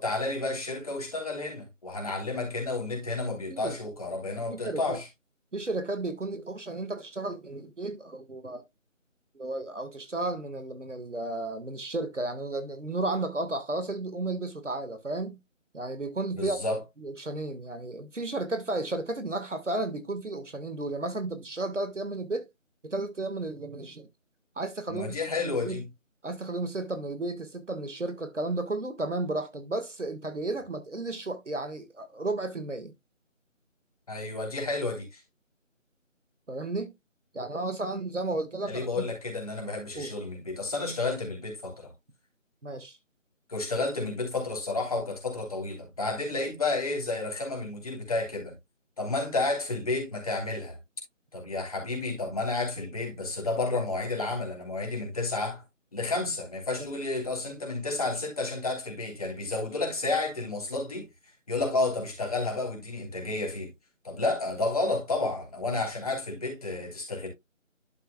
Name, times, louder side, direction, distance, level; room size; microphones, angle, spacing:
voice 1, 0.0-5.1 16.3-16.8 24.9-25.9 34.1-35.2 38.7-41.9 43.5-48.5 49.0-50.8 51.3-55.6 55.9-61.1 61.5-63.7 64.0-67.3, left 3 dB, 30° left, 3.3 m, -31 dB
voice 2, 4.5-5.0 5.5-8.6 9.4-15.4 15.7-16.6 17.0-22.5 22.8-24.1 24.6-25.2 25.4-25.8 26.2-32.9 36.5-36.9 37.3-39.1 40.0-40.1 42.6-43.0 56.8-56.9, right 2 dB, 65° right, 1.7 m, -33 dB
11.5 x 5.6 x 2.3 m
figure-of-eight pair, 165°, 39 cm